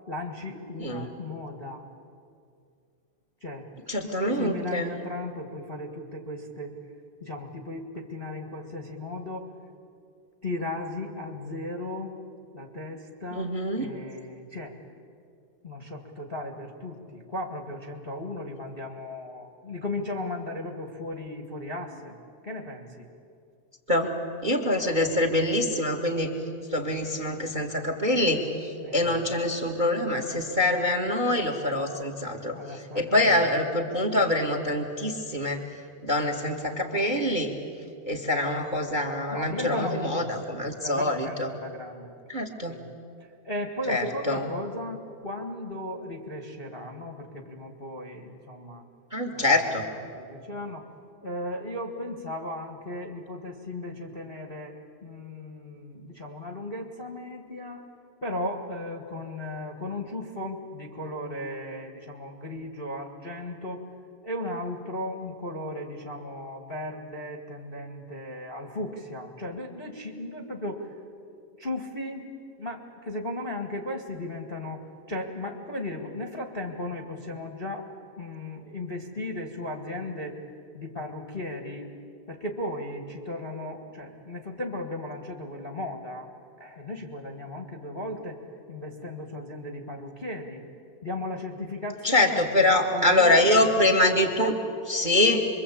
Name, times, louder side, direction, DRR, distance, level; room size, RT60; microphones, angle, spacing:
voice 1, 0.1-1.9 3.4-3.7 4.0-6.8 7.2-9.5 10.4-12.2 12.5-14.8 15.6-22.2 22.4-23.1 28.8-29.3 32.5-33.2 39.3-40.3 40.8-42.1 42.7-42.8 43.2-48.8 49.3-49.7 49.9-50.9 51.2-57.9 58.2-63.9 64.2-70.9 71.3-72.3 72.6-77.9 78.1-80.4 80.7-81.9 82.3-86.3 86.6-88.4 88.7-90.6 91.0-93.7, left 1 dB, 25° left, 2 dB, 1.4 m, -36 dB
voice 2, 3.9-4.9 13.3-13.8 23.9-24.1 24.4-26.3 26.7-35.6 36.0-37.5 38.1-41.5 42.3-42.8 43.9-44.4 49.1-49.8 92.0-94.5 94.8-95.5, left 1 dB, 20° right, 4 dB, 1.4 m, -25 dB
27.0 x 23.0 x 8.5 m, 2.4 s
omnidirectional pair, 3.4 m